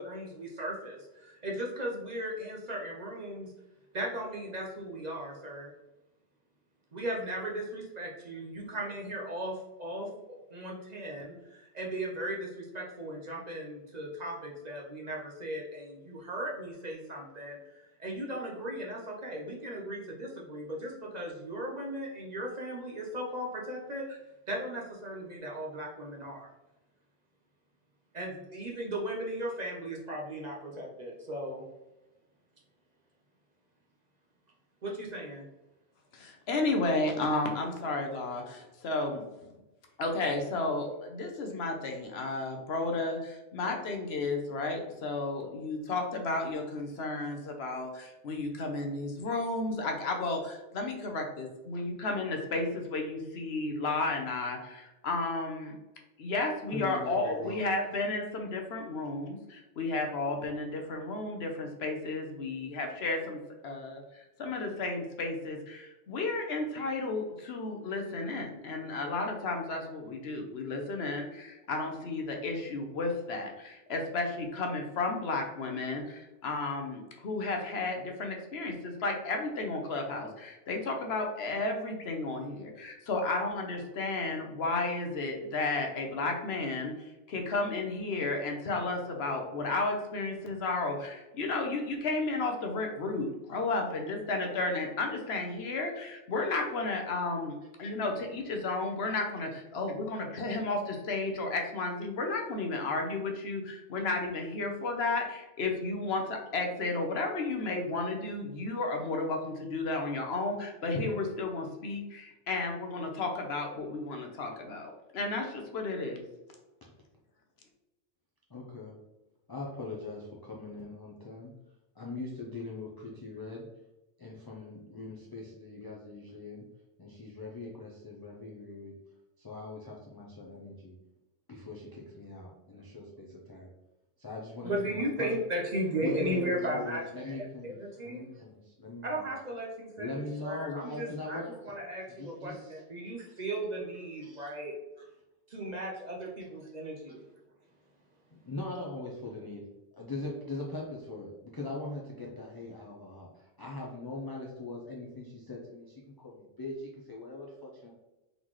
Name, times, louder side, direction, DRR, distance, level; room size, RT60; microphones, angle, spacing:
voice 1, 0.0-3.5 3.9-5.7 6.9-10.1 10.5-24.2 24.5-26.5 28.1-31.6 34.8-35.5 134.6-138.2 139.0-144.8 145.5-147.2, right 1 dB, 45° right, -2 dB, 0.8 m, -37 dB
voice 2, 36.1-39.2 40.0-55.8 56.2-86.9 87.3-116.2, left 3 dB, 65° left, 3 dB, 1.0 m, -33 dB
voice 3, 56.7-57.7 118.5-119.0 119.5-121.5 122.0-123.7 124.2-126.7 127.0-129.0 129.4-131.0 131.5-133.7 134.2-135.3 136.0-139.3 140.0-141.5 142.1-142.7 144.2-144.5 148.3-149.7 149.9-157.9, left 2 dB, 25° left, -3 dB, 0.5 m, -41 dB
3.9 x 3.9 x 3.1 m, 0.98 s
omnidirectional pair, 1.2 m